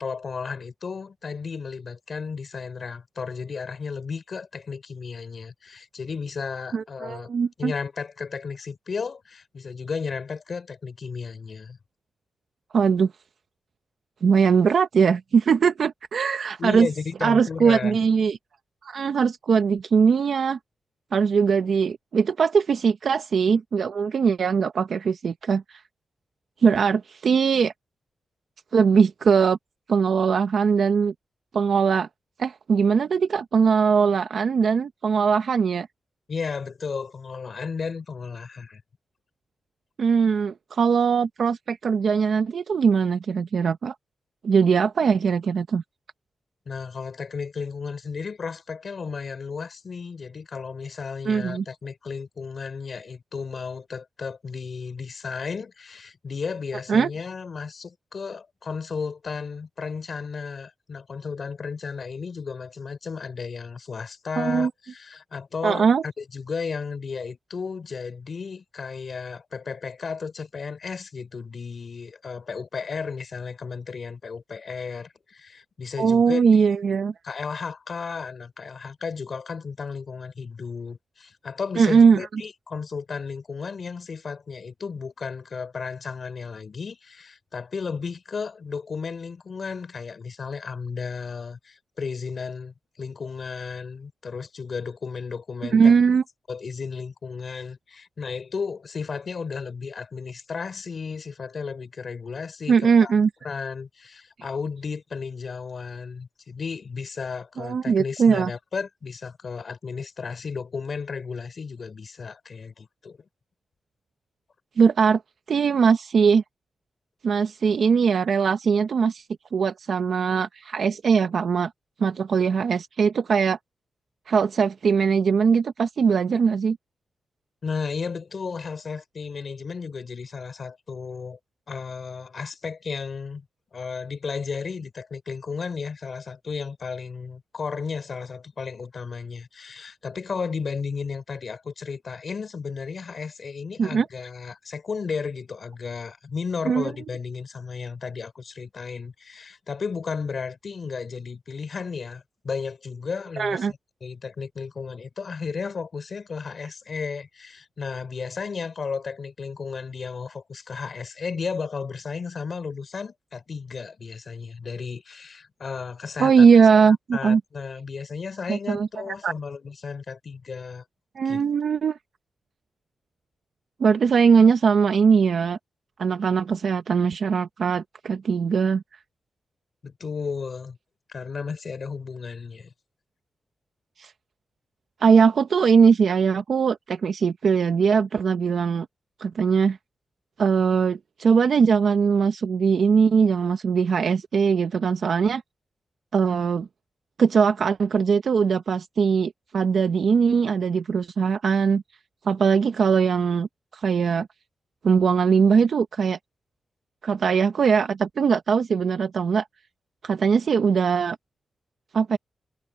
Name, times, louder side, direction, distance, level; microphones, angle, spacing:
voice 1, 0.0-7.3 7.6-11.8 16.6-18.0 36.3-38.8 46.7-76.4 77.2-96.0 96.5-103.1 103.4-113.2 127.6-131.4 131.7-133.5 133.7-166.5 166.9-170.8 171.2-171.4 179.8-180.8 181.1-182.7, left 5 dB, 50° left, 3.5 m, -34 dB
voice 2, 6.7-7.7 12.7-13.1 14.2-16.9 17.2-18.4 18.8-20.6 21.1-25.8 26.6-27.7 28.7-29.6 29.9-31.1 31.5-32.1 32.4-35.9 40.0-43.9 44.4-45.8 51.3-51.6 56.9-57.1 64.4-64.7 65.6-66.0 76.0-77.1 81.8-82.2 95.7-96.2 102.7-103.3 107.6-108.5 114.8-115.2 115.5-116.4 117.2-119.2 119.5-121.7 122.0-123.6 124.3-126.8 143.8-144.1 146.7-146.9 153.4-153.7 166.2-167.4 168.5-169.3 171.2-172.0 173.8-175.6 176.0-178.8 184.0-184.1 185.0-188.9 189.2-189.8 190.4-195.4 196.1-196.7 197.2-201.8 202.3-203.5 203.7-204.3 204.8-206.2 207.0-209.4 210.0-211.2 211.9-212.2, right 6 dB, 65° right, 0.7 m, -20 dB
wide cardioid pair, 140°, 0 cm